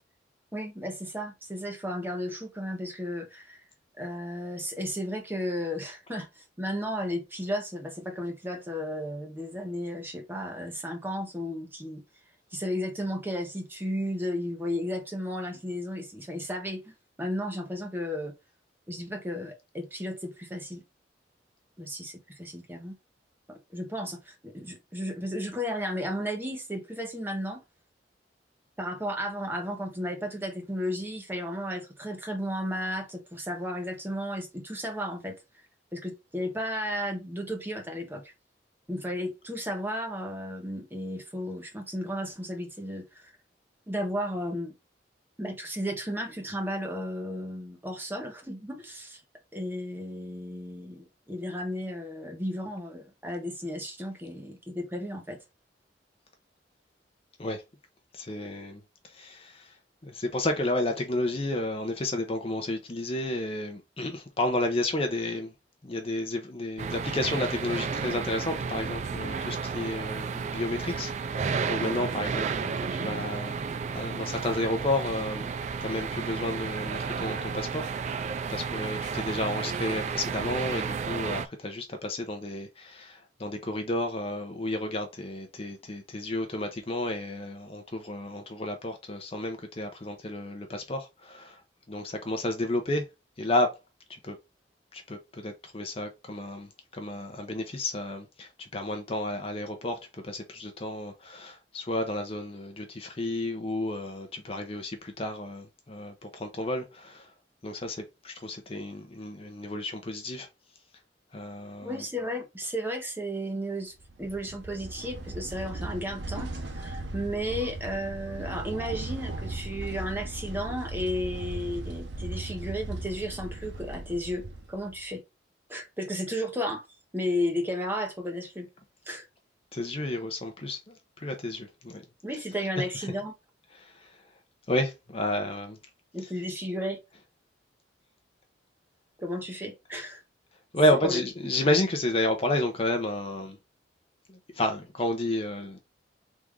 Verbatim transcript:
Oui, bah, c'est ça, c'est ça, il faut un garde-fou quand même parce que, heu, c et c'est vrai que maintenant les pilotes, bah, c'est pas comme les pilotes, heu, des années, heu, je sais pas, heu, cinquante ou qui qui savaient exactement quelle altitude, ils voyaient exactement l'inclinaison, ils s enfin, ils savaient. Maintenant, j'ai l'impression que je dis pas qu'être pilote, c'est plus facile. Bah si, c'est plus facile qu'avant. Enfin, je pense, hein. Je je parce que je connais rien, mais à mon avis, c'est plus facile maintenant par rapport à avant. Avant, quand on n'avait pas toute la technologie, il fallait vraiment être très, très bon en maths pour savoir exactement et s et tout savoir, en fait. Parce qu'il y avait pas d'autopilote à l'époque. Il fallait tout savoir, hem et il faut je pense que c'est une grande responsabilité de d'avoir, hem, bah, tous ces êtres humains que tu trimbales, heu, hors sol et et les ramener, heu, vivants, heu, à la destination qui est qui était prévue, en fait. Ouais, c'est c'est pour ça que la, ouais, la technologie, euh, en effet, ça dépend comment c'est utilisé. Et, par exemple, dans l'aviation, il y a des, il y a des, év- des applications de la technologie très intéressantes. Par exemple, euh, tout ce qui est euh, biométrique. Et maintenant, par exemple, quand tu vas à- dans certains aéroports, tu n'as même plus besoin de montrer ton, ton passeport parce que tout est déjà enregistré précédemment et du coup, euh, après, tu as juste à passer dans des, dans des corridors euh, où ils regardent tes, tes- tes- tes yeux automatiquement et euh, on t'ouvre, on t'ouvre la porte sans même que tu aies à présenter le, le passeport. Donc ça commence à se développer et là, tu peux, tu peux peut-être trouver ça comme un, comme un, un bénéfice. euh, Tu perds moins de temps à, à l'aéroport, tu peux passer plus de temps soit dans la zone euh, duty free ou euh, tu peux arriver aussi plus tard euh, euh, pour prendre ton vol. Donc ça, c'est, je trouve que c'était une, une- une évolution positive. Oui, Euh, c'est vrai. C'est vrai que c'est une évo- évolution positive parce que c'est vrai, on fait un gain de temps. Mais euh, alors imagine que tu as un accident et t'es défiguré, donc tes yeux ne ressemblent plus que- à tes yeux. Comment tu fais? Parce que c'est toujours toi, hein. Mais les caméras, elles te reconnaissent plus. Tes yeux, ils ressemblent plus, plus à tes yeux. Oui. Oui, si tu as eu un accident Oui, euh, et que t'es défiguré, comment tu fais? ouais, C'est en fait, j'- problématique. j'imagine que ces aéroports-là, ils ont quand même un. Enfin, quand on dit euh,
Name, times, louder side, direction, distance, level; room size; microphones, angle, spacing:
voice 1, 0.5-3.6 4.0-12.0 12.5-18.3 18.9-20.8 21.8-23.0 23.5-27.6 28.8-35.4 35.9-38.3 38.9-43.3 43.9-44.7 45.4-49.2 49.5-55.4 111.8-125.2 125.7-126.8 127.1-128.7 129.0-129.2 132.2-133.3 136.1-137.0 139.2-140.2 141.0-141.2, equal, 10° right, 0.9 m, -34 dB
voice 2, 58.1-58.8 59.1-59.7 60.0-65.5 65.8-75.5 75.8-91.6 91.9-93.1 93.4-93.8 94.2-94.4 94.9-107.3 107.6-110.5 111.3-112.0 129.7-132.0 132.8-132.9 133.7-134.2 134.7-135.8 140.7-143.6 144.3-145.8, left 1 dB, 30° left, 0.6 m, -31 dB
sound 1, 66.8-81.5, right 5 dB, 40° right, 0.3 m, -32 dB
sound 2, 114.0-125.0, right 2 dB, 75° right, 0.7 m, -37 dB
3.6 x 2.5 x 4.6 m
head